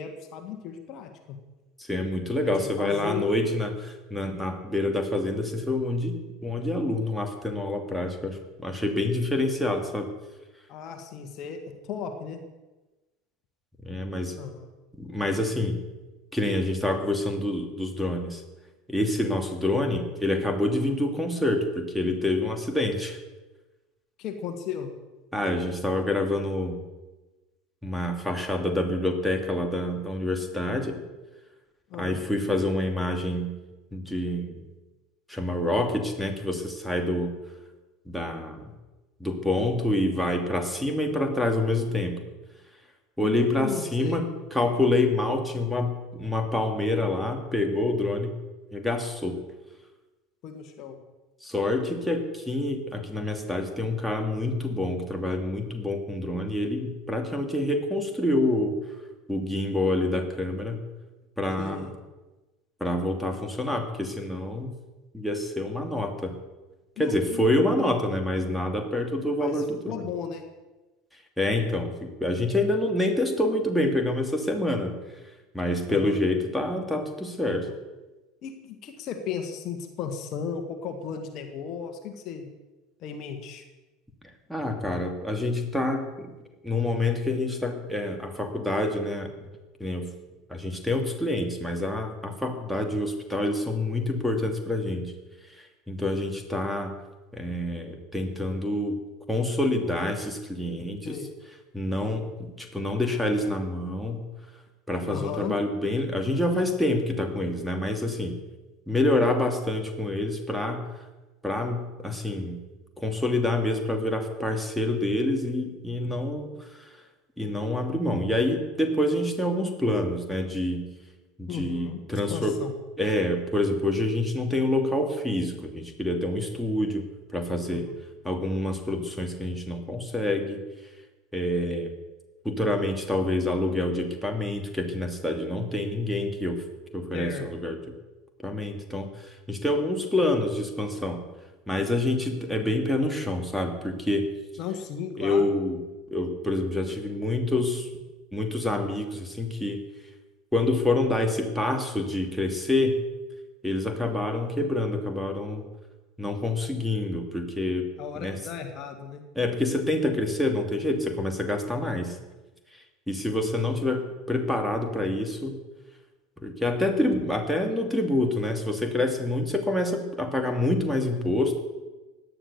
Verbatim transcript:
sábado inteiro de prática. Sim, é muito legal. Você vai lá à Fazer. noite na, na, na beira da fazenda, você vê um monte de, um monte de aluno lá tendo aula prática. Acho- Achei bem diferenciado, sabe? Ah, sim, isso é, é top, né? É, mas, Ah, mas assim, que nem a gente estava conversando do- dos drones. Esse nosso drone, ele acabou de vir do concerto, porque ele teve um acidente. o que aconteceu? Ah, a gente estava gravando uma fachada da biblioteca lá da, da universidade. Aí Ah, fui fazer uma imagem de chama rocket, né, que você sai do da do ponto e vai para cima e para trás ao mesmo tempo. Olhei para hum, sei. cima, calculei mal, tinha uma uma palmeira lá, pegou o drone, regaçou. Foi no chão. Sorte que aqui aqui na minha cidade tem um cara muito bom, que trabalha muito bom com drone e ele praticamente reconstruiu o, o gimbal ali da câmera para Sei. para voltar a funcionar, porque senão ia ser uma nota. Quer dizer, Não, foi uma nota, né? Mas nada perto do valor mas do ficou drone. bom, né? É, então, a gente ainda não, nem testou muito bem, pegamos essa semana. Mas pelo Ah. jeito tá, tá tudo certo. E o que, que você pensa assim de expansão? Qual que é o plano de negócio? O que, que você tem em mente? Ah, cara, a gente tá num momento que a gente tá. É, a faculdade, né? Que nem eu- a gente tem outros clientes, mas a, a faculdade e o hospital, eles são muito importantes pra gente. Então a gente está tentando consolidar esses clientes, Sei. não, tipo, não deixar eles na mão para fazer um Aham. trabalho bem. A gente já faz tempo que está com eles, né? Mas assim, melhorar bastante com eles para para assim consolidar mesmo para virar parceiro deles e, e não e não abrir mão. E aí depois a gente tem alguns planos, né? De de Uhum. transformar. Expansão. É, por exemplo, hoje a gente não tem um local físico, a gente queria ter um estúdio para fazer algumas produções que a gente não consegue. É, futuramente, talvez aluguel de equipamento, que aqui na cidade não tem ninguém que, of- que oferece um Certo. aluguel de equipamento. Então, a gente tem alguns planos de expansão, mas a gente é bem pé no chão, sabe? Porque Não, sim, claro. eu, eu, por exemplo, já tive muitos, muitos amigos assim que quando foram dar esse passo de crescer, eles acabaram quebrando, acabaram não conseguindo, A porque, hora né? que dá errado, né? É, porque você tenta crescer, não tem jeito, você começa a gastar mais. E se você não tiver preparado para isso, porque até, tri- até no tributo, né? Se você cresce muito, você começa a pagar muito mais imposto.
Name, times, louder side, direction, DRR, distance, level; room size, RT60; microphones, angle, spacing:
voice 1, 0.0-1.4 2.5-3.5 10.7-12.4 14.4-14.7 24.2-24.9 31.9-32.2 43.2-44.2 50.4-51.0 61.6-61.9 67.0-67.9 69.4-70.4 75.9-76.2 77.4-77.8 78.4-82.5 83.0-83.6 101.0-101.3 105.1-105.6 121.5-122.0 122.3-122.8 127.7-128.0 137.1-137.5 144.6-145.4 158.0-159.2, left 7 dB, 45° left, 6 dB, 1.7 m, -35 dB
voice 2, 1.8-10.1 13.8-14.4 15.0-15.8 16.3-18.4 18.9-23.2 25.3-26.8 27.8-31.0 31.9-33.6 33.9-34.6 35.3-37.4 38.1-38.6 39.2-42.2 43.2-48.4 48.7-49.4 51.4-58.8 59.3-60.9 61.4-61.9 62.8-64.7 65.1-66.4 67.0-69.9 71.4-75.0 75.5-77.7 84.5-86.3 86.6-89.3 89.8-90.1 90.5-95.1 95.6-96.9 97.3-99.0 99.3-101.2 101.7-104.3 104.9-108.4 108.9-110.9 111.4-112.6 113.0-116.9 117.4-120.9 121.4-122.6 123.0-127.1 127.3-127.9 128.2-130.6 131.3-131.9 132.4-136.6 136.9-137.9 138.4-141.2 141.7-144.3 145.2-145.8 146.1-147.9 148.3-149.8 150.5-153.0 153.6-155.6 156.2-158.4 159.4-162.2 163.1-165.6 166.4-171.6, left 1 dB, ahead, 2 dB, 2.7 m, -27 dB
17.0 x 10.5 x 6.9 m, 1.1 s
figure-of-eight pair, 70°, 0 cm